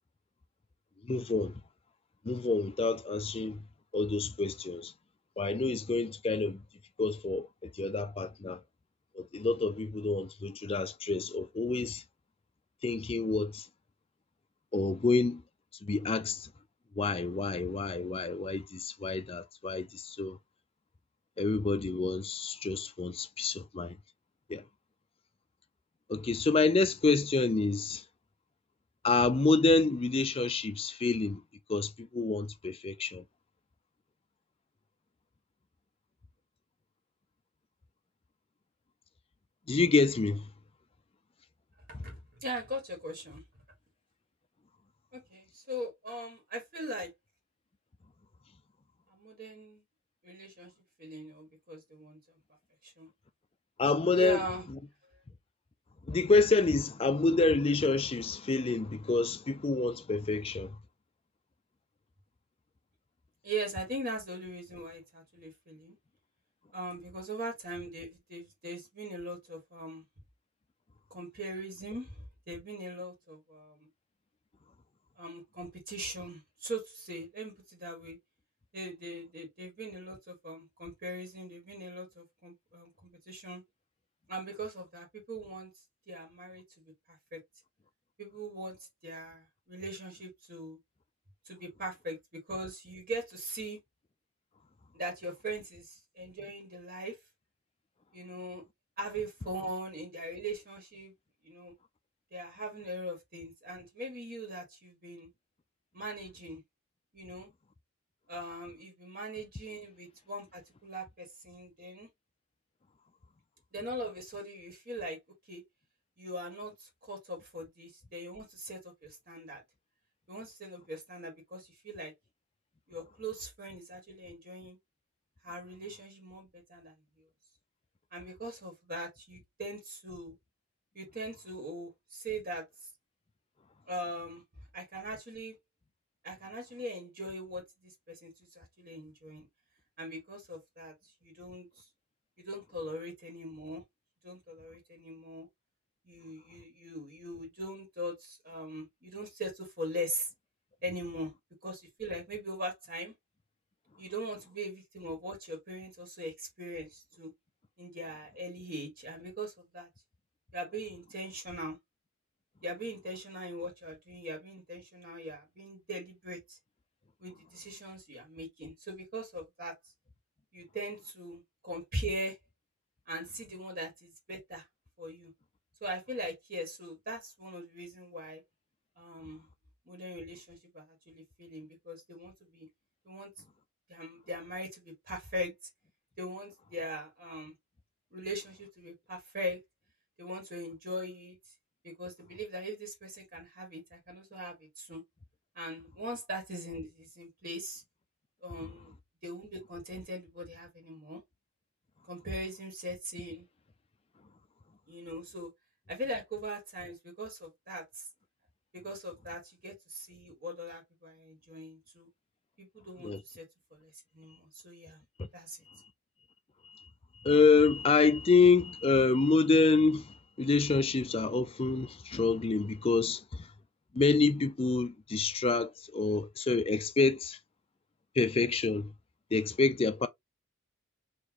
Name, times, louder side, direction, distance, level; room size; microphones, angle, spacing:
voice 1, 1.0-1.6 2.2-3.6 3.9-4.9 5.4-6.6 7.0-8.6 9.1-12.0 12.8-13.7 14.7-15.4 15.8-16.5 17.0-20.4 21.4-24.0 24.5-24.6 26.1-28.0 29.0-31.4 31.7-33.2 39.7-40.5 53.8-54.4 54.7-54.8 56.0-60.8 213.0-213.2 215.7-215.8 216.6-216.9 217.2-223.5 223.9-227.4 228.1-228.9 229.3-230.1, left 3 dB, 25° left, 0.4 m, -28 dB
voice 2, 42.4-43.4 45.1-47.1 49.1-49.8 50.2-50.7 51.0-52.4 52.8-53.1 54.1-54.6 63.4-66.0 66.7-70.0 71.1-72.2 72.5-73.8 75.2-78.2 78.7-83.6 84.3-85.7 86.1-86.6 87.3-87.4 88.2-88.8 89.0-90.8 91.5-92.2 92.5-93.8 94.9-97.2 98.1-98.6 99.0-101.1 101.4-101.7 102.3-105.3 105.9-106.6 107.1-107.5 108.3-112.1 113.7-115.2 115.5-115.6 116.2-119.6 120.3-122.1 122.9-124.8 125.4-126.9 128.1-130.3 131.0-132.6 133.9-134.4 134.7-135.6 136.2-138.3 138.6-139.5 140.0-140.9 141.2-141.9 142.4-143.8 144.2-145.5 146.1-150.3 150.8-151.3 151.6-153.1 154.0-157.3 157.8-159.9 160.5-161.8 162.6-166.6 167.2-169.7 170.5-172.4 173.1-174.6 175.0-175.3 175.8-178.4 179.0-179.5 179.9-182.7 183.1-183.3 183.9-185.5 186.2-187.5 188.1-189.6 190.2-191.4 191.8-195.0 195.6-197.8 198.4-198.9 199.2-201.2 202.1-203.5 204.9-205.5 205.9-208.0 208.7-212.1 212.6-213.5 213.7-215.0 215.3-215.6, right 1 dB, 40° right, 1.9 m, -41 dB
4.2 x 2.9 x 3.0 m
head